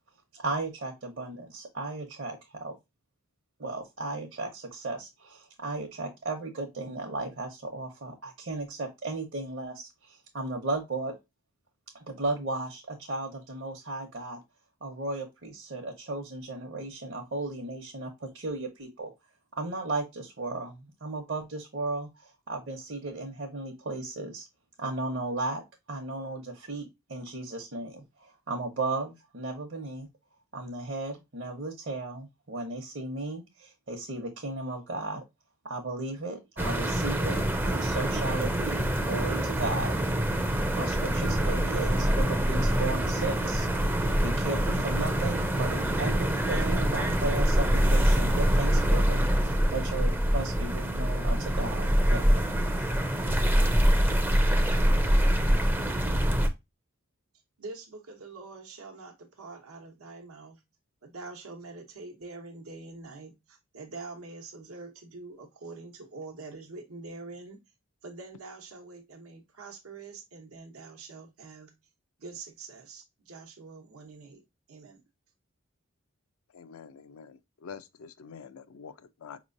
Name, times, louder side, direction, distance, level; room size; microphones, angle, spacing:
voice 1, 0.3-2.8 3.6-11.1 11.9-14.4 14.8-19.1 19.6-24.4 24.8-25.6 25.9-30.1 30.5-35.2 35.6-39.9 40.7-43.7 44.2-52.5, right 2 dB, 55° right, 0.8 m, -35 dB
sound 1, 36.6-56.5, equal, 10° right, 0.4 m, -25 dB
voice 2, 57.6-60.6 61.0-67.6 68.0-71.7 72.2-74.4 74.7-75.0, right 3 dB, 80° right, 0.9 m, -45 dB
voice 3, 76.5-79.4, left 6 dB, 80° left, 0.4 m, -46 dB
5.1 x 3.0 x 2.5 m
head